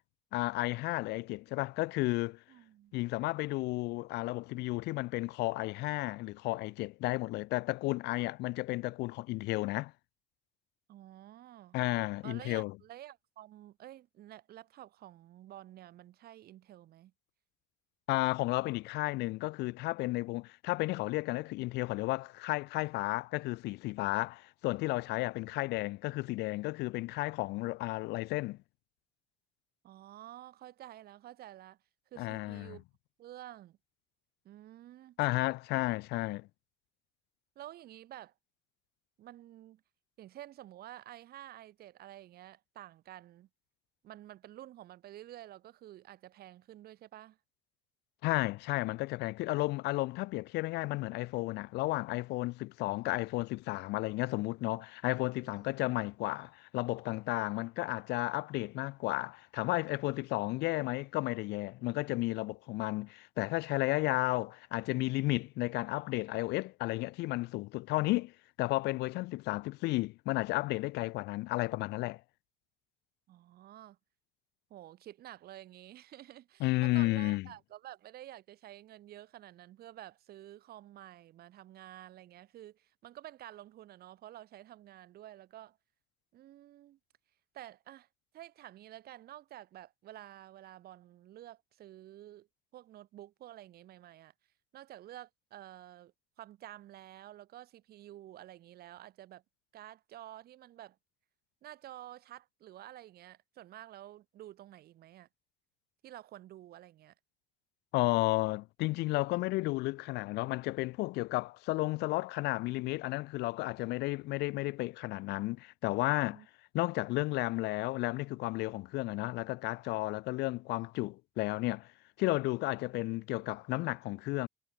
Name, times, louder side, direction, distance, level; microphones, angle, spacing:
voice 1, 0.3-2.4 2.9-9.9 11.7-12.7 18.1-28.6 32.2-32.8 35.2-36.5 48.2-68.3 68.6-72.2 76.6-77.5 107.9-116.4 116.7-121.9 122.2-124.5, left 21 dB, 85° left, 0.5 m, -33 dB
voice 2, 2.5-2.9 10.9-11.8 12.2-17.1 29.8-31.8 32.1-32.8 33.2-33.8 34.4-35.2 37.6-38.3 39.2-39.8 40.2-43.5 44.0-47.4 54.7-54.8 55.4-55.9 73.3-74.0 74.7-85.8 86.3-87.0 87.5-88.1 88.3-92.5 92.7-94.3 94.7-99.4 99.7-101.0 101.6-105.3 106.0-107.1 116.3-116.5, right 13 dB, 65° right, 2.6 m, -50 dB
cardioid pair, 110°, 17 cm